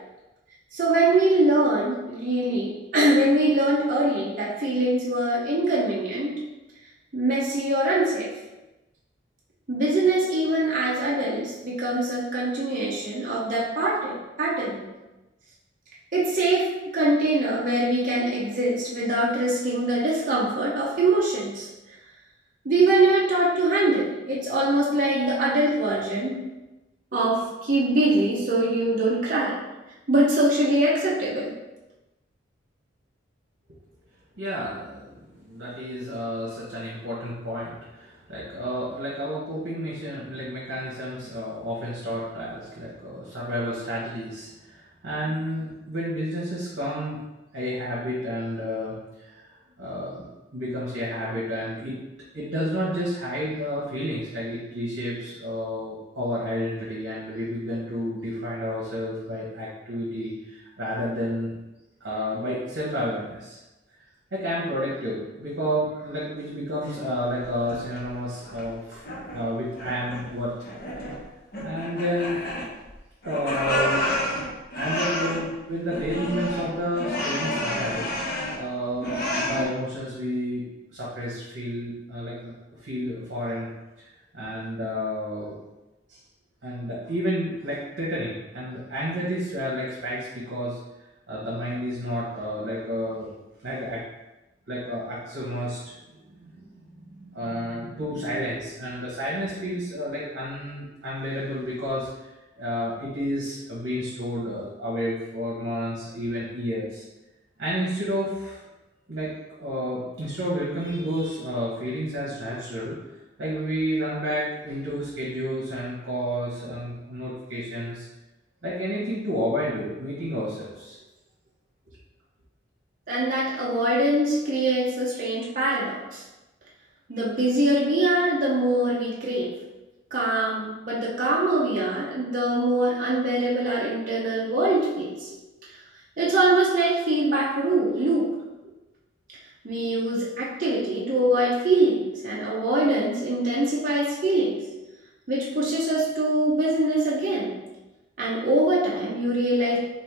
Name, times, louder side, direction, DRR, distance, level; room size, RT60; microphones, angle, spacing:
voice 1, 0.7-6.3 7.1-8.3 9.7-14.9 16.1-16.7 16.9-21.7 22.6-26.4 27.1-29.6 30.1-31.5 123.1-126.2 127.1-129.5 130.1-135.4 136.2-138.3 139.6-144.6 145.3-147.5 148.2-149.8, right 1 dB, 45° right, -6 dB, 0.8 m, -23 dB
voice 2, 34.4-47.2 47.5-49.5 49.8-52.0 52.3-61.5 62.0-63.6 64.3-69.0 69.3-70.5 71.6-72.4 73.2-74.0 74.4-74.5 74.7-78.1 78.5-79.1 79.4-80.6 80.9-82.5 82.8-83.7 84.0-85.6 86.1-86.2 86.6-90.8 91.3-93.3 93.6-94.0 94.7-107.0 107.6-108.6 109.1-109.3 109.6-113.0 113.4-118.0 118.6-121.0, equal, 70° right, -8 dB, 1.1 m, -30 dB
sound 1, 67.2-68.0 68.4-69.5 69.7-70.3 70.6-71.2 71.5-72.9 73.2-75.5 75.9-78.6 79.0-79.6, left 1 dB, 55° left, 1.0 m, -29 dB
4.4 x 2.6 x 3.5 m, 1.0 s
head